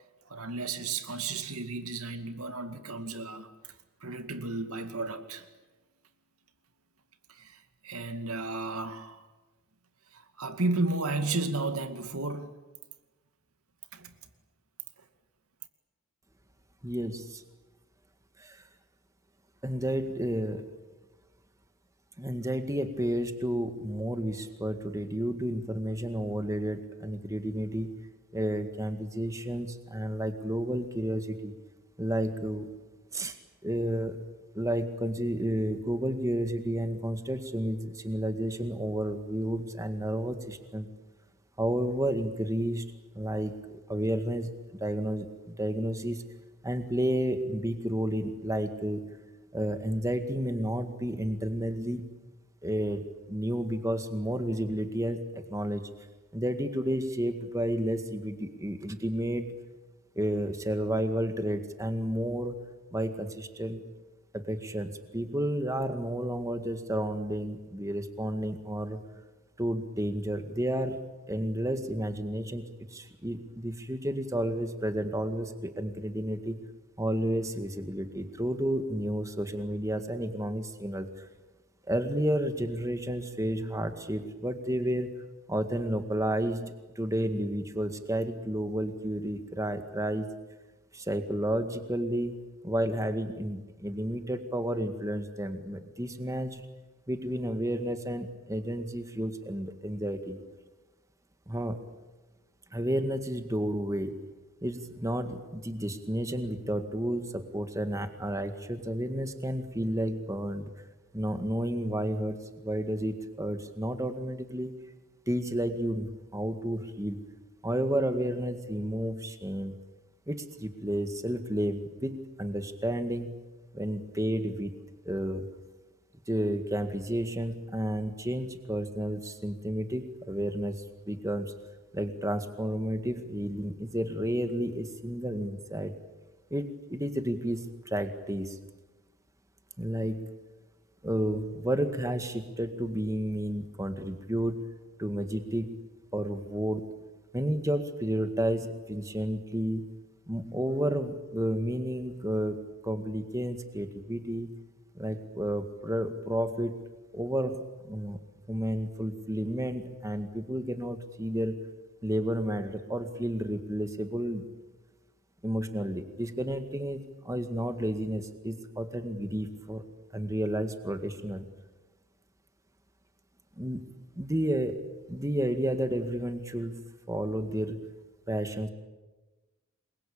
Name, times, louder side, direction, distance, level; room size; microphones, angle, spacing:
voice 1, 0.3-3.7 4.0-5.5 7.3-9.2 10.1-12.5 13.9-14.1, right 3 dB, 80° right, 2.3 m, -33 dB
voice 2, 16.8-17.4 18.4-18.6 19.6-20.6 22.2-27.9 28.3-31.5 32.0-32.7 33.1-33.4 33.6-34.2 34.5-40.9 41.6-42.9 43.2-43.5 43.9-44.5 44.8-46.2 46.6-49.0 49.5-52.0 52.6-55.8 56.3-59.5 60.2-62.5 62.9-63.8 64.3-69.0 69.6-71.0 71.3-72.7 72.9-76.6 77.0-81.1 81.9-85.1 85.5-90.3 90.9-96.6 97.1-100.4 101.5-101.8 102.7-104.2 104.6-110.7 111.1-112.4 112.6-114.7 115.3-117.2 117.6-119.7 120.3-123.3 123.7-124.7 125.1-125.5 126.3-131.5 131.9-135.9 136.5-138.6 139.8-140.2 141.0-144.6 145.0-145.8 146.1-146.8 147.3-149.9 150.3-154.5 154.9-156.7 157.1-158.2 158.5-161.6 162.0-164.5 165.4-169.8 170.1-171.5 173.6-173.9 174.2-174.8 175.1-177.8 178.3-178.7, equal, 15° right, 1.9 m, -31 dB
28.0 x 22.5 x 8.8 m
head